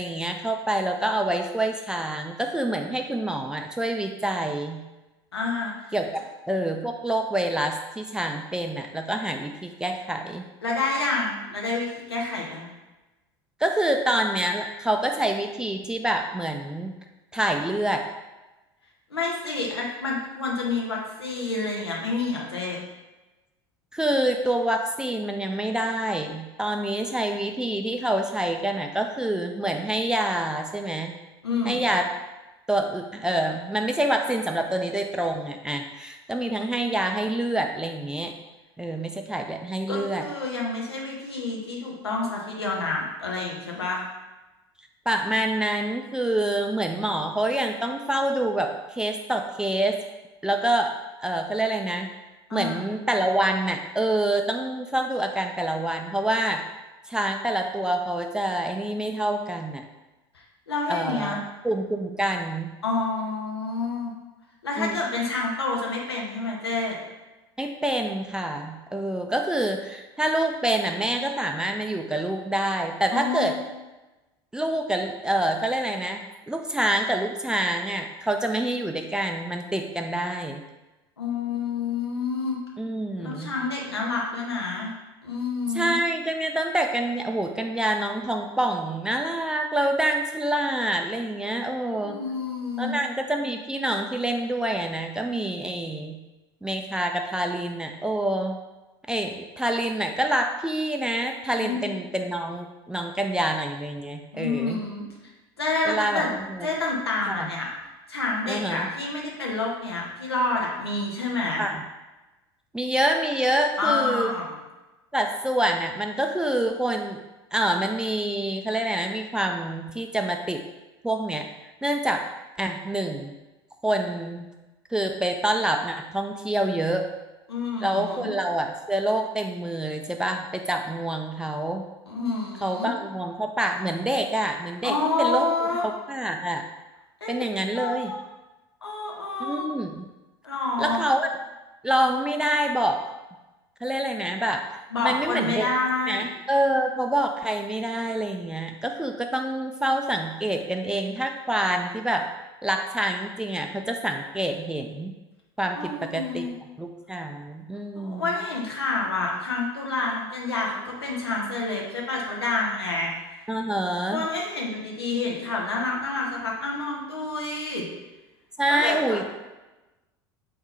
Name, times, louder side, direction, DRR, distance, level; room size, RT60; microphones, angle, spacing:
voice 1, 0.0-4.8 5.9-6.2 6.5-10.4 13.6-16.9 17.3-18.1 23.9-31.1 31.6-32.1 32.7-38.3 38.8-40.2 45.1-50.0 50.4-50.9 51.2-52.1 52.5-56.6 57.1-59.8 60.9-61.4 61.6-62.7 64.8-65.0 67.6-73.6 74.5-80.6 82.8-83.6 85.7-92.2 92.8-96.2 96.6-98.6 99.1-104.8 105.9-106.7 107.3-107.5 108.5-108.9 111.6-111.8 112.7-114.3 115.1-117.2 117.5-120.6 121.0-121.5 121.8-122.2 122.6-123.3 123.8-124.5 124.9-127.1 127.8-131.9 132.6-135.5 135.8-136.6 137.3-138.1 139.4-140.0 140.8-141.3 141.8-143.0 143.8-144.7 145.0-145.7 146.1-152.3 152.6-155.1 155.6-156.5 156.8-158.3 163.5-164.3 168.6-169.3, right 1 dB, 5° right, 3 dB, 0.4 m, -26 dB
voice 2, 5.3-5.9 10.6-12.7 19.1-22.8 31.4-31.8 39.9-44.0 52.5-52.8 60.3-61.4 62.8-64.1 64.6-67.0 73.1-73.7 81.2-82.6 83.2-85.0 85.2-86.0 92.0-93.0 101.6-101.9 104.3-105.0 105.6-106.3 106.6-107.7 108.1-111.7 113.8-114.6 127.5-128.3 132.1-132.9 134.8-135.8 137.2-137.4 137.7-138.2 138.8-139.7 140.4-141.0 144.9-146.3 155.7-156.6 158.0-163.1 164.1-167.8 168.7-169.2, left 3 dB, 80° left, -2 dB, 0.8 m, -28 dB
3.7 x 2.6 x 4.3 m, 1.1 s
figure-of-eight pair, 75°, 13 cm